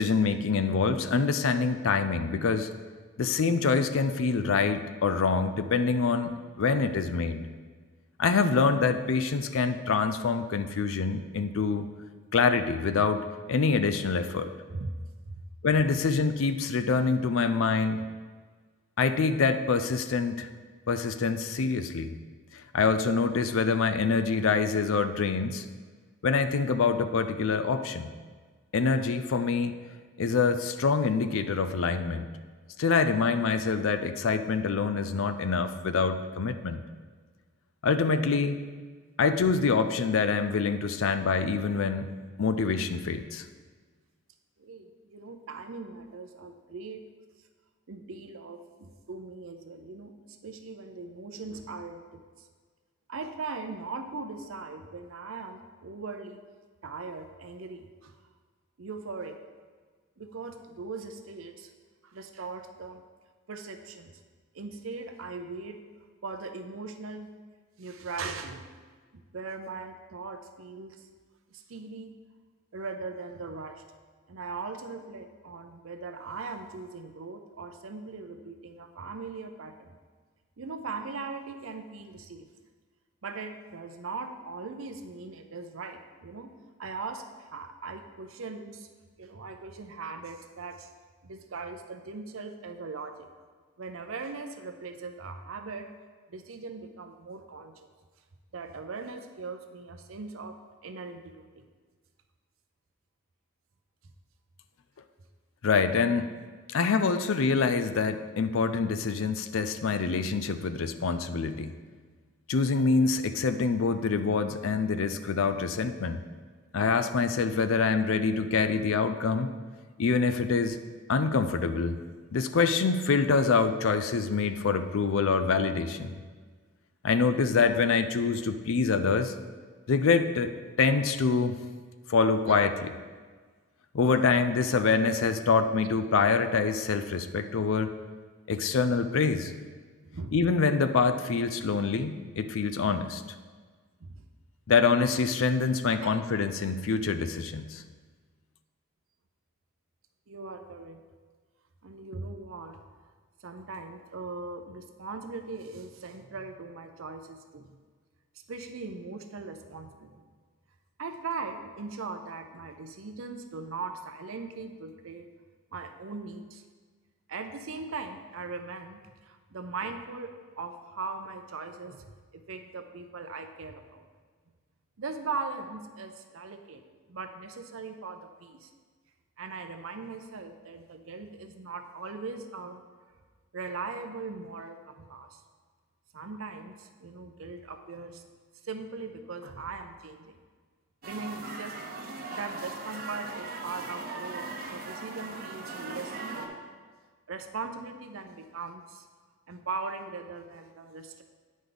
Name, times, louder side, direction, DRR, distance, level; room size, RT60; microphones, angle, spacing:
voice 1, 0.0-2.7 3.2-6.3 6.6-7.5 8.2-11.9 12.3-14.5 15.6-18.0 19.0-20.5 20.9-22.1 22.5-25.6 26.2-28.1 28.7-29.7 30.2-32.3 32.8-36.8 37.8-38.6 39.2-42.1 42.4-43.4 105.6-106.3 106.7-111.8 112.5-116.2 116.7-119.5 120.0-120.8 121.1-122.0 122.3-126.2 127.0-129.3 129.9-131.6 132.1-132.9 133.9-137.9 138.5-139.5 140.3-143.2 144.7-147.8, left 5 dB, 75° left, 10 dB, 0.4 m, -25 dB
voice 2, 44.6-47.1 47.9-50.1 50.4-52.5 53.1-56.4 56.8-58.1 58.8-59.4 60.2-61.7 62.0-63.0 63.5-64.2 64.5-65.8 66.2-67.3 67.8-68.7 69.1-71.1 71.5-72.1 72.7-73.8 74.3-79.9 80.6-82.5 83.2-86.5 86.8-88.9 89.2-90.9 91.2-93.3 93.8-95.9 96.3-97.9 98.5-100.6 100.8-101.6 140.1-140.4 144.0-144.2 146.0-146.1 150.3-151.0 151.8-152.8 153.4-157.7 158.5-160.2 161.0-165.3 165.7-166.6 167.3-174.0 175.0-176.8 177.1-178.7 179.4-182.8 183.5-185.4 186.1-188.2 188.6-190.4 191.1-191.7 192.4-196.6 197.3-199.1 199.5-201.2, right 4 dB, 80° right, 7 dB, 0.6 m, -39 dB
sound 1, 191.0-196.5, right 3 dB, 45° right, 0.8 m, -39 dB
9.5 x 5.1 x 3.9 m, 1.5 s
head